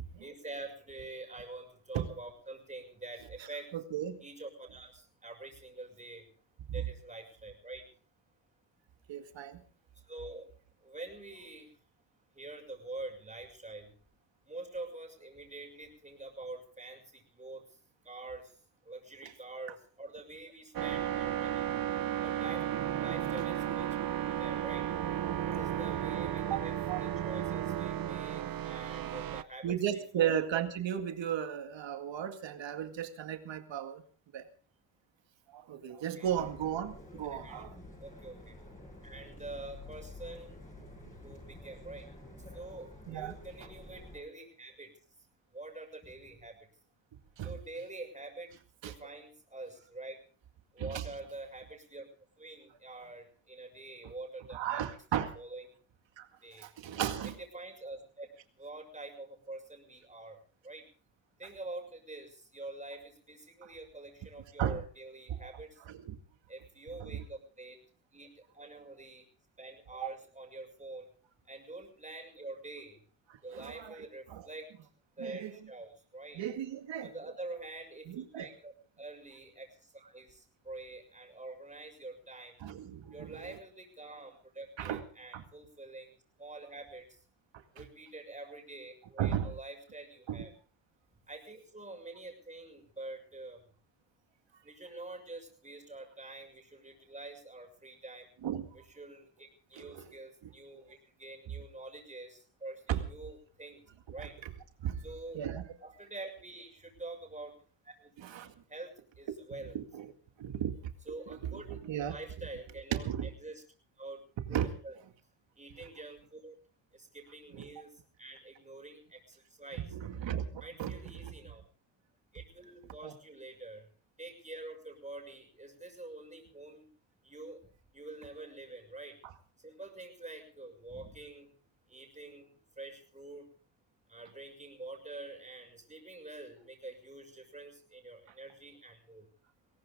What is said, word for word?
Itself, today I want to talk about something that affects Okay. each of us every single day. That is lifestyle, right? Okay, fine. So when we hear the word lifestyle, most of us immediately think about fancy clothes, cars, luxury cars, or the way we spend our money. But life, lifestyle is much more than that, right? It is the way we live, the choices we make, and the You habits we just uh, follow. continue with your uh, words, and I will just connect my power back. Okay, just go Okay. on, go on, go on. Okay, okay. And the person who became right. So we will Yeah. continue with daily habits. What are the daily habits? So daily habits defines us, right? What are the habits we are pursuing are in a day? What are the habits we are following day? It defines us that what type of a person we are, right? Think about this. Your life is basically a collection of your daily habits. If you wake up late, eat unhealthy, spend hours on your phone, and don't plan your day, your life will reflect that shows, right? On the other hand, if you wake up early, exercise, pray, and organize your time, your life will be calm, productive, and fulfilling. Small habits repeated every day create a lifestyle you have. I think so many a thing, but uh, we should not just waste our time. We should utilize our free time. We should get new skills, new. We should gain new knowledges, pursue new things, right? So Yeah. after that, we should talk about health. Health is wealth. So a good Yeah. lifestyle cannot exist without good health. Eating junk food, skipping meals, and ignoring exercise might feel easy now. It will cost you later. Take care of your body. Is this the only home you you will never live in, right? Simple things like uh, walking, eating fresh fruit, uh, drinking water, and sleeping well make a huge difference in your energy and mood.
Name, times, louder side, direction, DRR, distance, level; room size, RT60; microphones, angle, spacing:
voice 1, 0.2-3.7 4.2-6.3 6.7-7.9 10.0-10.5 10.8-11.7 12.3-13.9 14.4-17.8 18.0-18.6 18.8-21.7 22.2-22.7 23.0-24.9 25.5-26.7 27.0-29.8 30.1-30.4 35.9-36.3 37.3-37.6 38.0-38.5 39.0-40.5 41.2-42.1 42.5-44.9 45.5-46.6 47.4-48.5 48.8-50.2 50.7-52.1 52.4-54.8 55.1-55.7 56.4-56.7 57.2-58.3 58.6-60.4 60.6-60.8 61.4-65.8 66.5-67.8 68.1-69.3 69.6-71.1 71.4-73.0 73.4-74.7 75.2-76.4 77.0-82.6 83.1-87.2 87.7-90.5 91.3-93.6 94.6-98.3 98.7-104.4 105.0-105.4 105.8-107.5 107.8-108.1 108.7-109.7 111.1-113.6 114.0-114.2 114.5-114.9 115.6-116.6 116.9-119.9 120.6-121.6 122.3-123.9 124.2-126.9 127.2-127.6 127.9-129.2 129.6-131.5 131.9-133.5 134.1-139.3, right 2 dB, 15° right, 3 dB, 6.6 m, -46 dB
voice 2, 3.4-4.2 6.7-6.8 9.1-9.6 19.2-19.3 26.5-26.6 26.9-27.1 29.6-34.0 34.3-34.5 35.5-37.8 43.1-43.4 47.4-47.5 48.8-48.9 50.8-51.1 54.5-55.3 56.2-56.3 56.6-57.3 63.6-63.7 64.6-64.8 65.9-66.2 67.0-67.2 73.5-74.0 74.3-74.4 75.2-75.6 76.3-77.1 78.1-78.5 82.6-83.6 84.8-85.0 85.3-85.4 89.2-89.5 90.3-90.5 98.4-98.7 99.8-100.1 102.9-103.1 104.2-104.3 104.8-105.0 105.3-105.7 108.2-108.5 109.7-110.1 110.4-110.8 111.4-112.2 112.9-113.3 114.5-114.7 117.5-117.7 119.9-121.4 123.0-123.1 129.2-129.3, right 9 dB, 70° right, 7 dB, 2.2 m, -35 dB
sound 1, 20.7-29.4, right 11 dB, 50° right, 0.8 m, -34 dB
sound 2, 36.2-44.2, left 1 dB, 15° left, 8.0 m, -50 dB
21.5 x 17.5 x 3.7 m, 0.41 s
cardioid pair, 95°, 46 cm